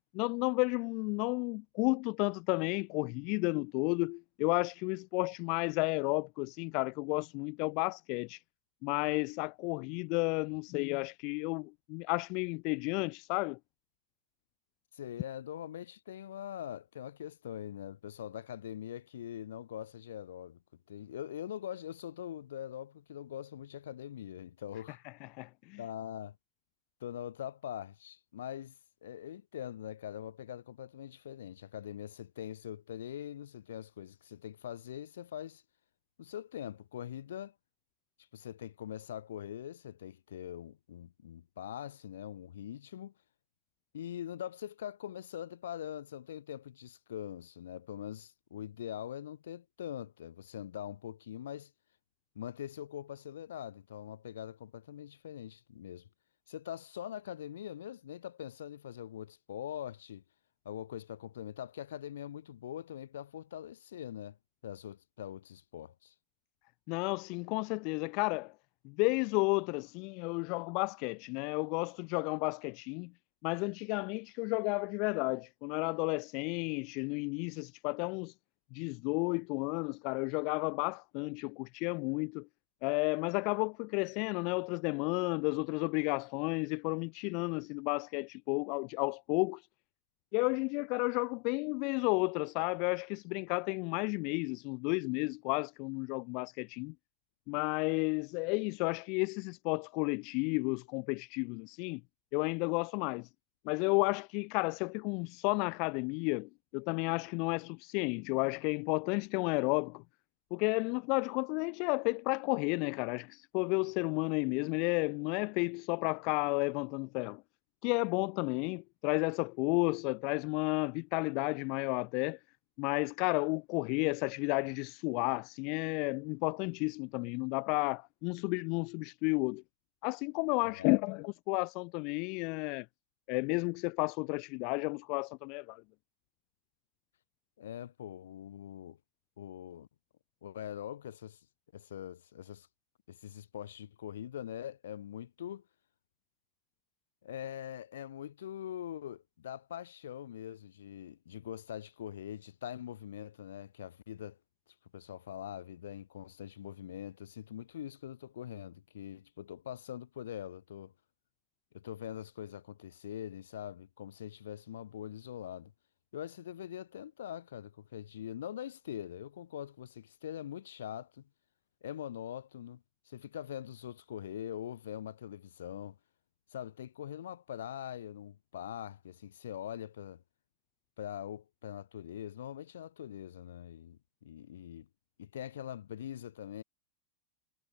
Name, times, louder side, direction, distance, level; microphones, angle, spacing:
voice 1, 0.1-8.4 8.8-13.6 25.4-25.8 66.9-68.5 68.8-73.1 73.4-78.3 78.7-82.5 82.8-89.6 90.3-96.9 97.5-102.0 102.3-103.3 103.6-110.0 110.5-117.4 117.8-122.4 122.8-129.6 130.0-132.9 133.3-135.8, left 33 dB, 50° left, 2.5 m, -32 dB
voice 2, 14.9-20.6 20.9-25.0 25.8-26.4 27.0-28.8 29.0-35.6 36.2-37.5 38.3-43.1 43.9-51.7 52.4-56.1 56.5-60.2 60.6-64.4 64.6-66.1 130.6-130.9 137.6-139.0 139.4-139.9 140.4-141.4 141.7-142.7 143.1-145.6 147.2-154.4 154.9-160.9 161.7-165.7 166.1-171.3 171.8-176.0 176.5-180.2 181.0-184.9 185.2-186.6, left 10 dB, 85° left, 5.7 m, -43 dB
supercardioid pair, 130°, 0 cm